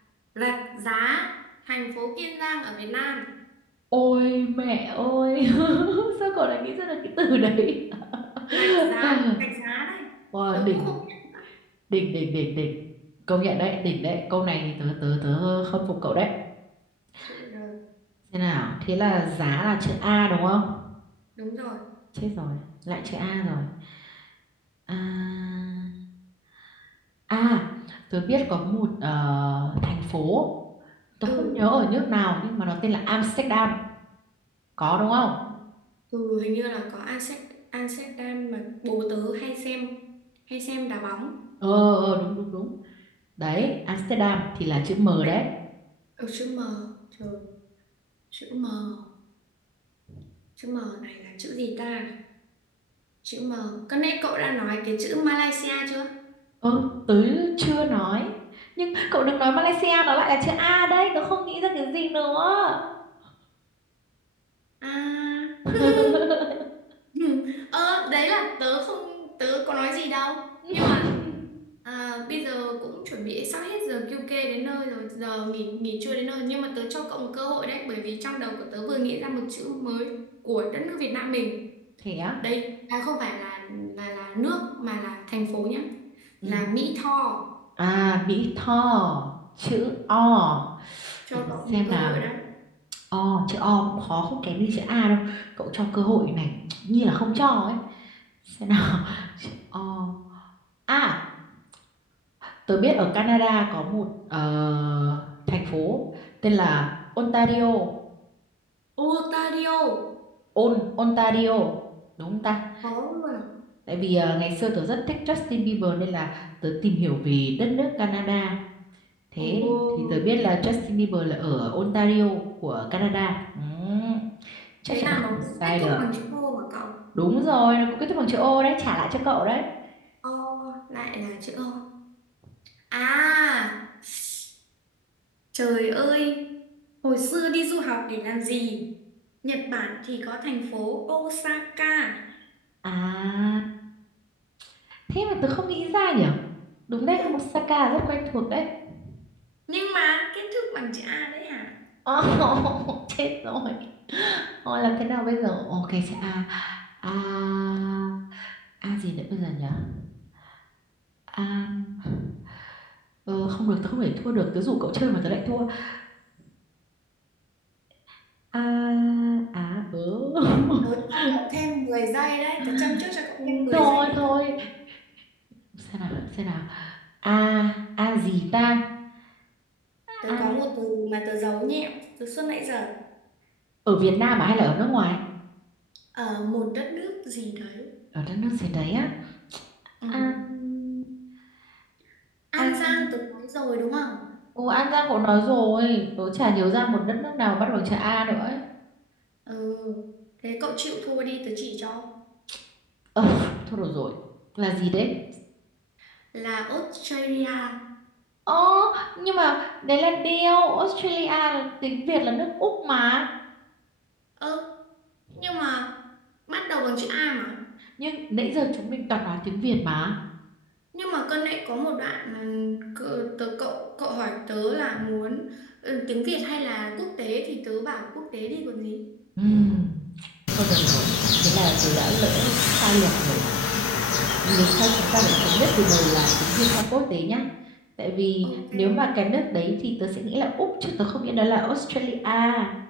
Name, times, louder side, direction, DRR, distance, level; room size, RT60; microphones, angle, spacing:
voice 1, 0.4-1.3 1.7-3.3 8.5-10.1 10.5-10.9 11.3-11.4 17.3-17.8 21.4-21.8 31.2-31.5 35.4-35.6 36.1-37.4 37.7-39.9 40.5-41.3 45.2-45.3 46.2-46.9 47.2-47.4 48.3-49.0 50.6-52.1 53.2-56.1 64.8-66.2 67.1-70.4 70.7-71.2 71.8-80.1 80.4-81.5 82.4-82.6 82.9-85.9 86.2-87.4 91.3-92.4 109.0-110.0 112.8-113.4 119.4-120.3 124.9-126.9 130.2-131.8 132.9-133.7 134.0-134.5 135.5-136.4 137.0-138.8 139.4-142.1 147.1-147.3 149.7-151.7 170.8-174.3 180.2-181.9 182.2-182.9 186.1-187.9 190.0-190.4 192.5-194.2 199.5-200.0 200.4-202.0 206.0-207.8 214.4-214.6 215.4-215.9 216.5-217.6 220.9-229.0 238.4-239.1, right 3 dB, 80° right, 3 dB, 0.6 m, -28 dB
voice 2, 3.9-7.7 8.5-9.4 10.3-10.9 11.4-11.5 11.9-12.8 13.3-16.3 17.1-17.4 18.3-20.8 22.1-22.6 22.9-24.2 24.9-25.9 26.6-26.7 27.3-27.6 27.9-30.4 31.2-33.7 34.8-35.4 41.6-42.7 43.4-45.4 56.6-62.9 65.6-66.5 70.6-71.6 82.0-82.4 86.4-86.6 87.8-89.3 89.6-92.2 93.1-98.2 98.5-100.4 100.9-101.2 102.4-106.9 107.2-107.9 110.6-111.7 112.2-112.9 113.9-115.0 115.3-118.6 119.3-119.7 120.1-125.2 125.6-126.0 127.1-129.6 142.8-143.7 145.1-146.4 146.9-149.1 152.1-153.7 154.1-158.6 158.8-160.1 160.4-160.6 161.3-162.9 163.3-166.0 168.5-171.6 172.6-173.0 173.4-175.0 175.7-177.0 177.2-178.8 180.1-180.5 183.9-185.2 188.1-189.6 190.1-191.1 192.6-193.1 194.6-198.6 202.5-202.6 203.2-204.1 204.6-205.1 208.5-213.3 218.0-220.1 229.4-230.1 230.5-231.1 231.4-233.8 234.4-237.5 238.0-238.5 238.7-242.7, right 2 dB, 20° right, 3 dB, 0.3 m, -24 dB
sound 1, 230.5-236.8, left 6 dB, 75° left, 0.3 m, -23 dB
4.4 x 3.6 x 2.4 m, 0.86 s
head